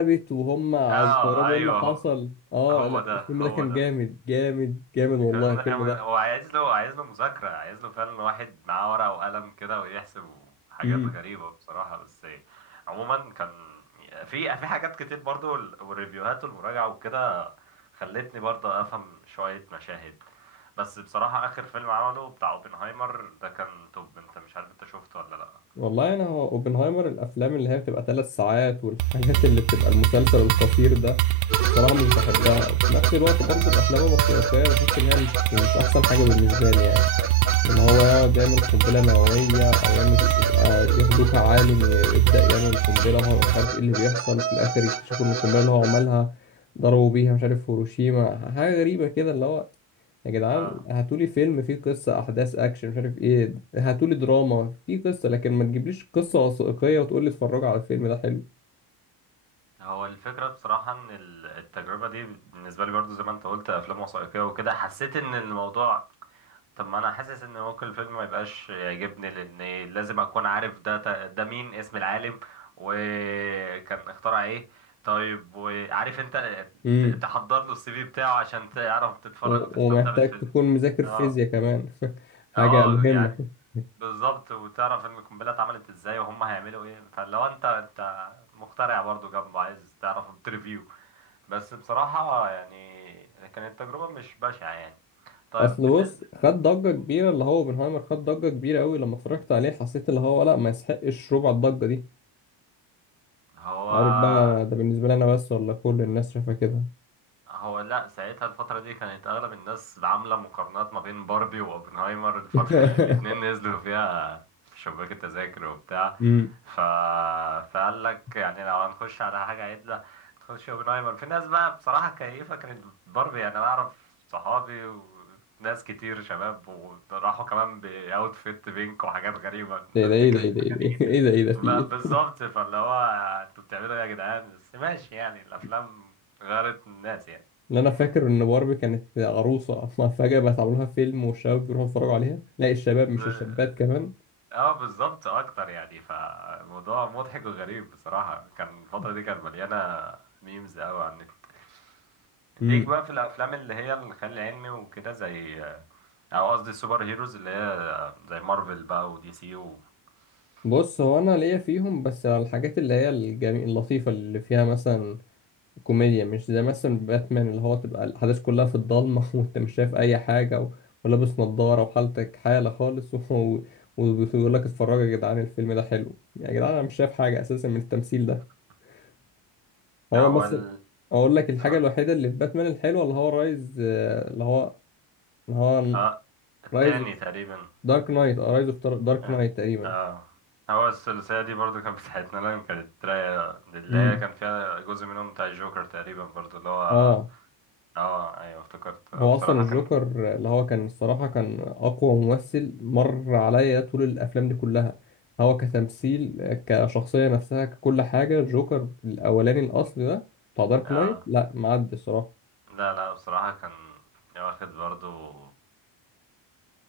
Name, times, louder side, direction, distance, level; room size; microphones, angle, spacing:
voice 1, 0.0-2.3 2.5-3.0 3.3-5.9 10.8-11.1 25.8-31.1 31.8-37.0 37.7-46.3 46.8-49.6 50.2-58.4 76.8-77.2 79.4-80.3 80.5-82.1 82.6-83.3 83.7-83.8 95.6-96.1 96.3-102.0 103.9-106.9 112.5-113.2 116.2-116.5 129.9-132.2 137.7-144.1 149.0-149.1 152.6-152.9 160.6-165.2 165.9-170.7 171.0-173.6 174.0-178.4 180.1-180.4 181.1-184.7 185.5-186.0 186.7-187.0 187.8-189.9 193.9-194.2 196.9-197.2 199.1-204.9 205.4-210.2 210.6-212.2, left 6 dB, 25° left, 0.5 m, -23 dB
voice 2, 0.9-2.0 2.7-3.8 5.3-10.4 10.7-17.5 18.0-20.1 20.4-25.6 50.5-50.8 59.8-66.0 66.5-74.6 75.0-76.6 77.0-79.7 80.0-80.2 81.0-81.3 82.5-83.3 84.0-91.1 91.5-94.9 95.3-95.7 95.9-96.1 103.6-104.5 107.5-114.4 114.7-123.9 124.3-130.4 130.8-130.9 131.6-136.1 136.4-137.4 143.2-143.5 144.5-150.2 150.4-151.2 151.5-151.8 152.6-155.8 156.3-159.8 180.1-180.8 181.6-181.8 185.9-186.1 186.8-187.7 189.2-189.4 189.8-190.3 190.7-197.1 197.9-199.8 210.9-211.2 212.7-213.9 214.3-215.5, right 7 dB, 75° right, 1.7 m, -30 dB
sound 1, 29.0-43.6, right 17 dB, 90° right, 0.6 m, -21 dB
sound 2, 31.5-46.1, right 8 dB, 30° right, 0.5 m, -28 dB
11.0 x 3.8 x 2.9 m
cardioid pair, 110°, 47 cm